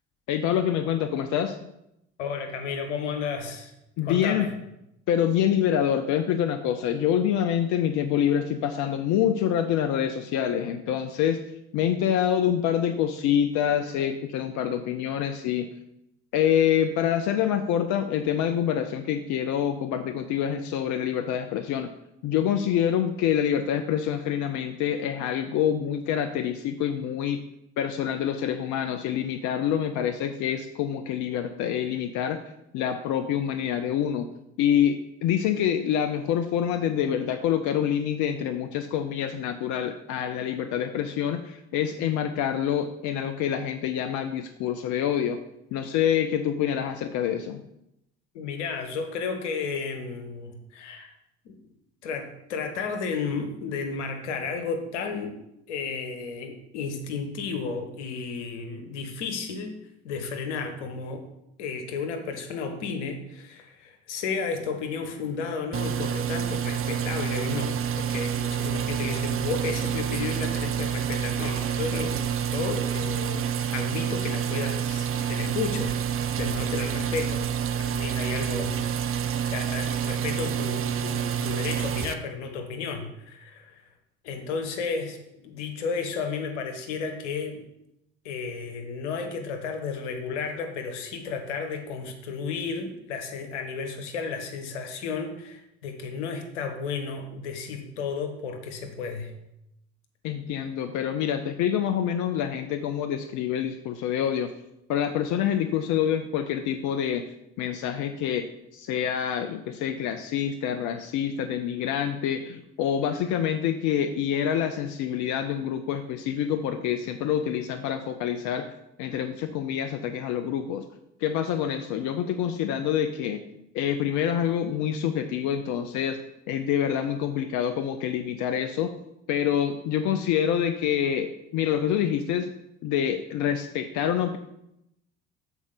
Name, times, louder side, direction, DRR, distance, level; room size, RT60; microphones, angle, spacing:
voice 1, 0.3-1.7 4.0-4.5 5.1-11.4 11.7-15.7 16.3-21.9 22.2-27.4 27.8-32.4 32.7-34.3 34.6-45.4 45.7-47.6 100.2-104.5 104.9-107.3 107.6-118.7 119.0-120.8 121.2-123.4 123.7-126.2 126.5-128.9 129.3-132.5 132.8-134.4, left 9 dB, 60° left, 8 dB, 0.6 m, -26 dB
voice 2, 2.2-3.7 4.0-4.5 48.3-51.1 51.4-51.6 52.0-55.4 55.7-59.8 60.0-61.3 61.6-78.9 79.4-83.8 84.2-87.7 88.2-99.3, left 5 dB, 80° left, 5 dB, 1.1 m, -33 dB
sound 1, 65.7-82.1, right 9 dB, 40° right, 0.7 m, -28 dB
7.1 x 4.5 x 6.7 m, 0.82 s
hypercardioid pair, 55°, 35 cm